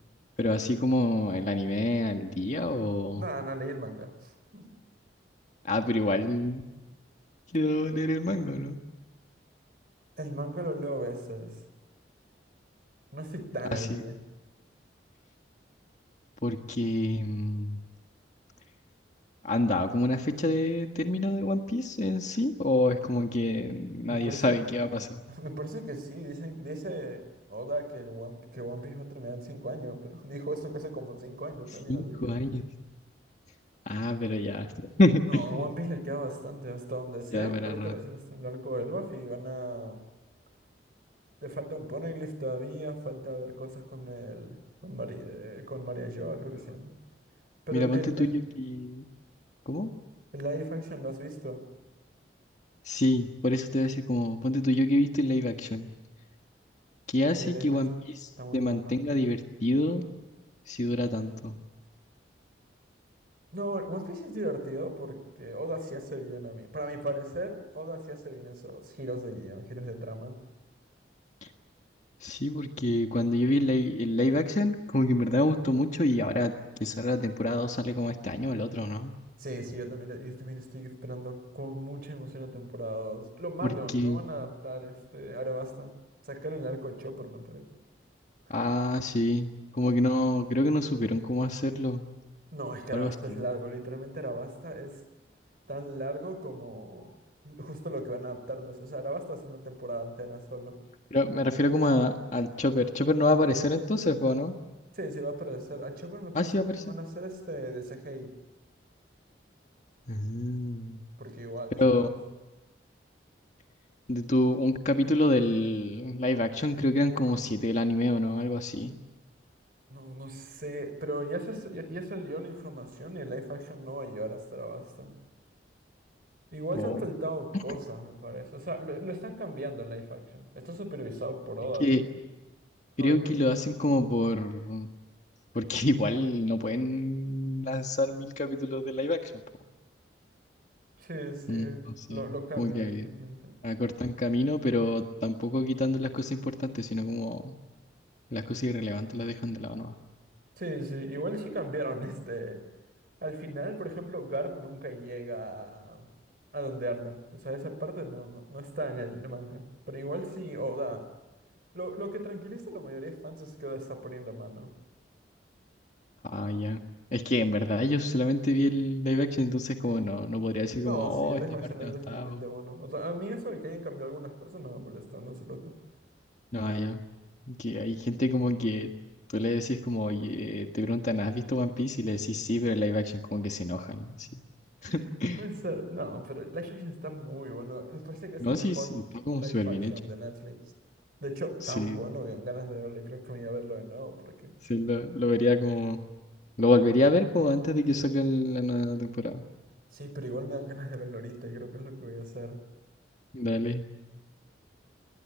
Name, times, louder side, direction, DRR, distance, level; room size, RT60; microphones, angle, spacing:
voice 1, 0.4-3.3 5.6-6.6 7.5-8.8 13.7-14.0 16.4-17.8 19.4-25.2 31.9-32.6 33.9-35.7 37.3-37.9 47.7-49.1 49.7-49.9 52.8-55.9 57.1-60.0 60.7-61.6 72.2-76.5 76.8-79.1 83.6-84.3 88.5-92.0 92.9-93.4 101.1-104.6 106.3-107.0 110.1-111.0 111.8-112.1 114.1-119.0 126.7-127.0 127.5-127.8 131.8-132.0 133.0-134.9 135.5-139.3 141.5-142.3 142.6-143.1 143.6-147.6 148.3-150.0 166.2-166.8 167.1-171.4 171.8-172.4 176.5-177.0 177.5-178.9 179.3-184.4 184.8-185.4 188.4-190.1 191.6-192.0 194.6-196.0 196.6-199.4 203.3-203.8, left 1 dB, 40° left, 5 dB, 1.6 m, -28 dB
voice 2, 3.1-4.7 10.2-11.6 13.1-14.2 24.1-24.5 25.3-32.2 35.3-40.0 41.4-46.9 47.7-48.4 50.3-51.6 57.3-57.8 58.4-59.0 63.5-70.4 79.4-85.9 86.2-87.6 92.5-95.0 95.7-97.1 97.4-100.7 105.0-108.3 111.2-111.8 119.9-125.1 126.5-131.9 133.0-133.2 141.0-143.5 150.6-152.6 153.2-156.1 156.5-161.1 161.7-164.7 170.8-175.7 184.9-185.1 185.4-189.0 189.4-190.6 191.2-194.5 199.9-202.6, right 1 dB, 55° right, 9 dB, 5.0 m, -37 dB
29.5 x 21.5 x 8.6 m, 1.1 s
head